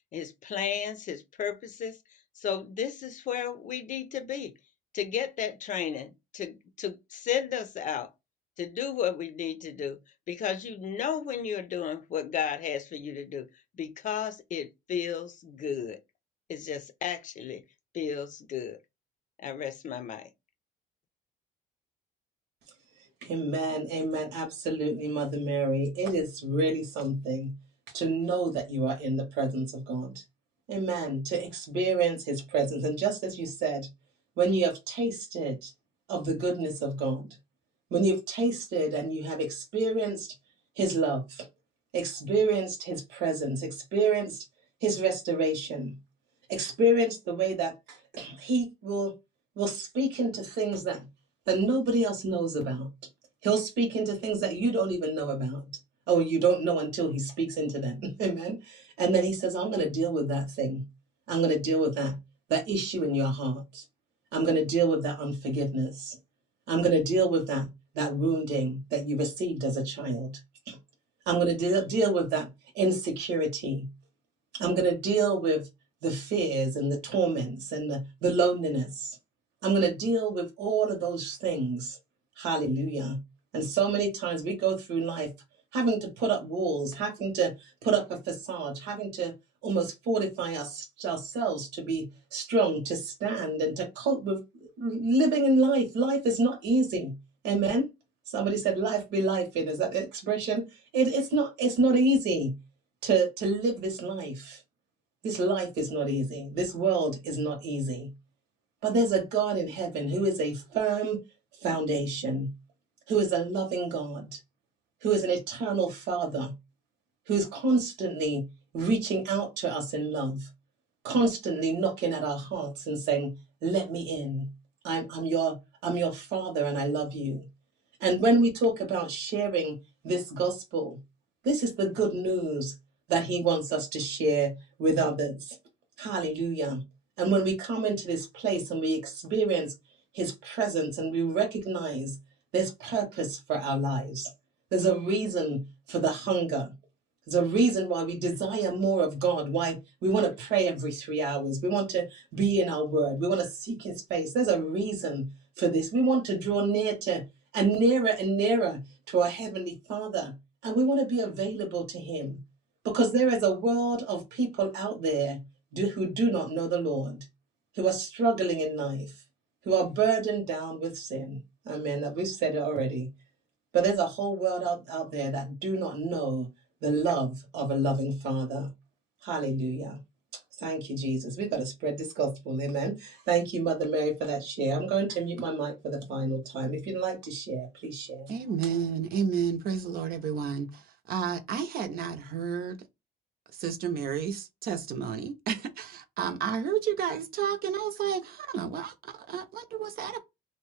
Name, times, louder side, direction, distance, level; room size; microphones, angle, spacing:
voice 1, 0.1-2.0 2.4-4.5 4.9-8.1 8.6-10.0 10.3-13.5 13.7-16.0 16.5-17.6 17.9-18.8 19.4-20.3, left 8 dB, 50° left, 0.6 m, -33 dB
voice 2, 23.2-27.5 27.9-30.2 30.7-33.9 34.4-35.7 36.1-37.3 37.9-40.3 40.8-41.5 41.9-44.4 44.8-46.0 46.5-49.1 49.6-51.1 51.5-52.9 53.4-55.7 56.1-60.8 61.3-62.2 62.5-63.8 64.3-66.2 66.7-67.7 67.9-70.4 70.7-70.8 71.3-72.5 72.7-73.9 74.5-75.7 76.0-79.2 79.6-82.0 82.4-83.2 83.5-85.3 85.7-89.3 89.6-97.2 97.4-97.9 98.3-100.6 100.9-102.5 103.0-104.6 105.2-108.1 108.8-111.2 111.6-112.5 113.1-114.4 115.0-116.5 117.3-118.5 118.7-120.5 121.0-124.5 124.8-125.6 125.8-127.4 128.0-129.8 130.0-131.0 131.4-132.7 133.1-135.6 136.0-136.8 137.2-139.7 140.1-142.2 142.5-144.3 144.7-146.7 147.3-155.3 155.6-157.2 157.5-160.4 160.6-162.4 162.8-165.4 165.7-167.2 167.7-169.1 169.6-171.4 171.6-173.1 173.7-176.5 176.8-178.7 179.2-180.0 180.6-188.3, right 3 dB, 85° right, 1.0 m, -28 dB
voice 3, 188.3-192.8 193.5-200.2, right 8 dB, 60° right, 0.7 m, -31 dB
2.8 x 2.2 x 3.1 m
cardioid pair, 110°, 17 cm